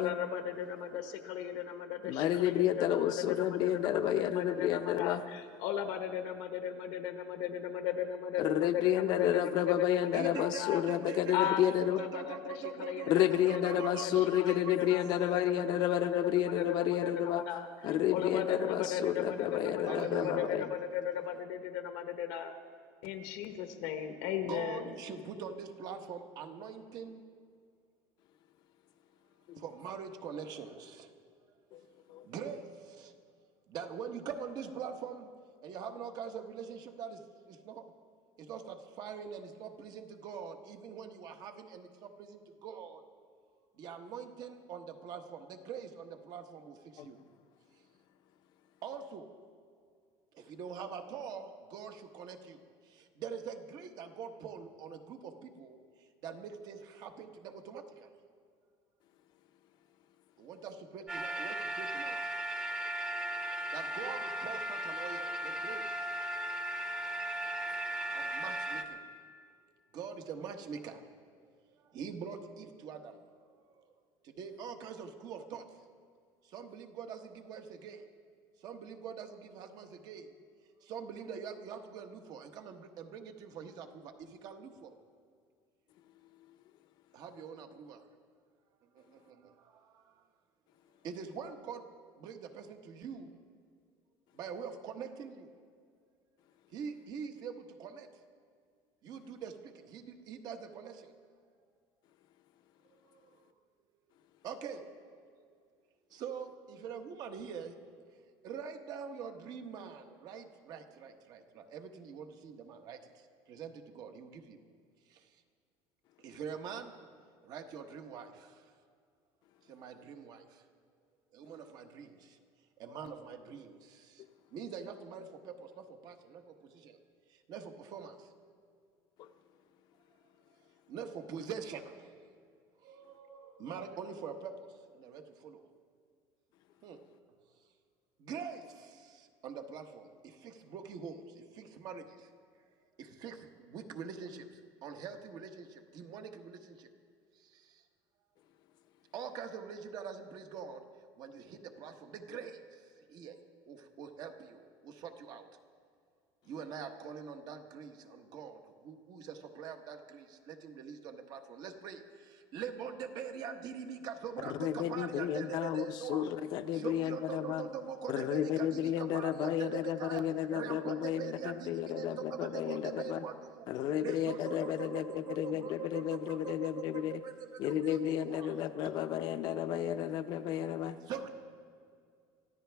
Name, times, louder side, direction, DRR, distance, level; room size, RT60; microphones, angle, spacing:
voice 1, 0.0-10.8 11.3-22.5 23.0-25.0, left 9 dB, 85° left, 6 dB, 1.3 m, -37 dB
voice 2, 2.0-5.2 8.4-12.0 13.1-17.4 17.8-20.7 29.5-29.6 31.7-31.8 32.1-32.3 47.0-47.1 164.5-167.7 168.1-173.2 173.7-177.2 177.6-181.0, left 11 dB, 50° left, 11 dB, 0.7 m, -31 dB
voice 3, 10.1-14.9 19.8-20.5 24.4-27.2 29.6-31.2 32.2-33.1 33.7-35.3 35.6-37.9 38.4-43.0 43.8-47.2 48.8-49.3 50.3-55.8 56.2-58.1 60.4-62.2 63.7-65.9 68.1-69.2 69.9-71.0 71.9-73.4 73.8-73.9 74.2-75.6 76.4-78.1 78.6-80.3 80.8-84.9 87.1-88.0 88.9-90.2 91.0-91.8 92.2-93.4 94.4-95.5 96.7-98.1 99.0-101.1 103.1-103.5 104.4-105.2 105.5-105.6 106.1-107.7 108.4-114.6 115.1-115.3 116.2-117.0 117.4-118.6 119.7-120.6 121.3-122.4 122.8-124.2 124.5-127.0 127.3-128.3 130.9-132.2 132.8-134.6 134.9-135.6 136.8-137.0 138.2-142.3 143.0-146.9 147.4-147.8 149.1-150.8 151.2-153.4 153.7-155.5 156.4-166.3 166.7-173.7 174.0-178.6 181.0-181.3, right 6 dB, 50° right, 6 dB, 1.2 m, -44 dB
sound 1, 61.1-68.8, right 1 dB, 10° right, 0.9 m, -36 dB
24.5 x 14.5 x 3.5 m, 2.2 s
cardioid pair, 165°, 9 cm